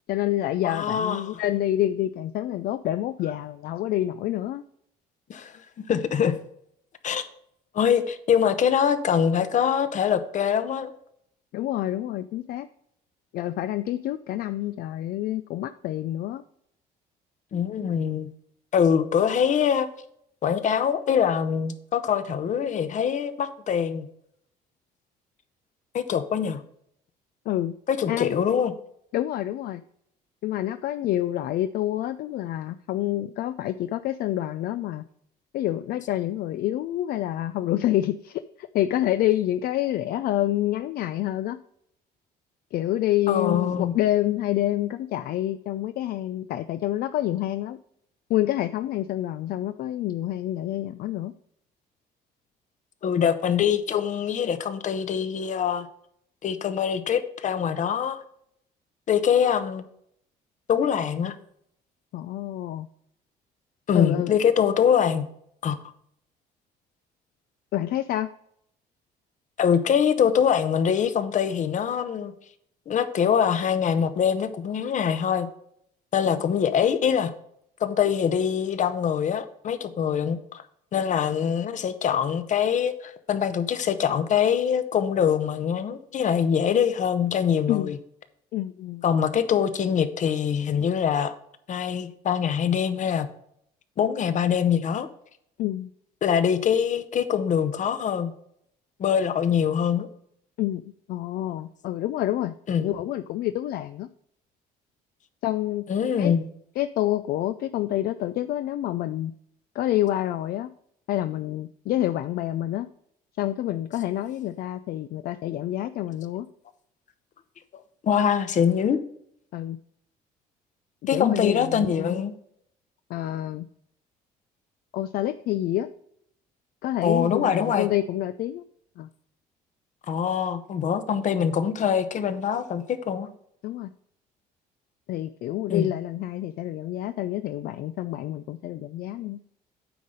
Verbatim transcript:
Cho nên là giờ bạn Ờ. nên đi đi đi càng sớm càng tốt để mốt già là hông có đi nổi nữa. Ôi, nhưng mà cái đó cần phải có thể lực ghê lắm á. Đúng rồi, đúng rồi, chính xác. Giờ phải đăng ký trước cả năm, trời ơi, cũng mắc tiền nữa. Ừm. Ừ, bữa thấy á, quảng cáo, ý là có coi thử thì thấy mắc tiền mấy chục á nhờ, Ừ, mấy chục à, triệu đúng không? đúng rồi, đúng rồi. Nhưng mà nó có nhiều loại tour á, tức là không có phải chỉ có cái sơn đoàn đó mà ví dụ nó cho những người yếu hay là không đủ tiền thì có thể đi những cái rẻ hơn, ngắn ngày hơn á, kiểu Ờ, đi một đêm hai đêm cắm trại trong mấy cái hang, tại tại trong đó nó có nhiều hang lắm, nguyên cái hệ thống hang sơn đoàn, xong nó có nhiều hang nhỏ nhỏ nhỏ nữa. ừ, đợt mình đi chung với lại công ty đi ờ, đi company trip ra ngoài đó, đi cái um, Tú Làng á. Ồ. Ừ, Ừ, ừ. đi cái tour Tú Làng. Ờ. Bạn thấy sao? Ừ, cái tour Tú Làng mình đi với công ty thì nó nó kiểu là hai ngày một đêm, nó cũng ngắn ngày thôi, nên là cũng dễ, ý là công ty thì đi đông người á, mấy chục người lận. Nên là nó sẽ chọn cái bên ban tổ chức sẽ chọn cái cung đường mà ngắn với lại dễ đi hơn cho nhiều Ừ. người. Ừ. Ừ. Còn mà cái tour chuyên nghiệp thì hình như là hai ba ngày hai đêm hay là bốn ngày ba đêm gì đó, Ừ. là đi cái cái cung đường khó hơn, bơi lội nhiều hơn á. Ừ. Ồ. Ừ, đúng rồi, đúng rồi. Như bữa Ừ. mình cũng đi Tú Làng á, xong cái Ừ. cái tour của cái công ty đó tổ chức á, nếu mà mình có đi qua rồi á, hay là mình giới thiệu bạn bè mình á, xong cái mình có thể nói với người ta thì người ta sẽ giảm giá cho mình luôn á. Wow, xịn dữ. Ừ, Cái kiểu công hình ty đó tên gì như bạn? à, Osalit hay gì á, có thể Ồ, đúng rồi, đúng một rồi. công ty cũng nổi tiếng á. À, Ồ, hôm bữa công ty mình cũng thuê cái bên đó tổ chức luôn á. đúng rồi, thì kiểu đi lại Ừ. lần hai thì sẽ được giảm giá, sau giới thiệu bạn xong bạn mình cũng sẽ được giảm giá nữa.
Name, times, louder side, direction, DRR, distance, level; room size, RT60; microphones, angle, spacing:
voice 1, 0.1-4.6 11.5-12.7 13.3-16.4 27.5-27.7 28.1-28.4 29.1-29.8 30.4-35.0 35.5-41.6 42.7-47.8 48.3-51.3 62.1-62.9 63.9-64.3 67.7-68.3 76.2-76.4 87.7-87.9 88.5-89.0 95.6-95.9 100.6-100.8 101.1-104.1 105.4-105.9 106.2-106.3 106.8-109.3 109.7-110.7 111.1-112.9 113.4-116.5 119.5-119.8 121.1-122.2 123.1-123.7 124.9-125.9 126.8-128.6 129.0-129.1 133.6-133.9 135.1-139.4, left 13 dB, 65° left, 12 dB, 0.4 m, -27 dB
voice 2, 0.6-1.4 5.3-5.5 5.9-6.4 7.0-7.3 7.7-10.9 17.5-18.3 18.7-19.9 20.4-24.1 25.9-26.6 27.9-28.7 43.3-43.9 53.0-55.9 56.4-58.2 59.1-59.8 60.7-61.3 63.9-65.3 65.6-65.8 69.6-72.3 72.9-75.5 76.1-77.3 77.8-80.6 80.9-88.0 89.0-91.4 91.7-93.3 94.0-95.1 96.2-98.3 99.0-100.1 102.7-102.9 105.9-106.4 117.7-119.0 121.1-122.3 127.0-127.9 130.1-133.3 135.7-135.9, left 8 dB, 45° left, 11 dB, 0.9 m, -24 dB
9.2 x 4.0 x 6.4 m, 0.70 s
cardioid pair, 110°, 17 cm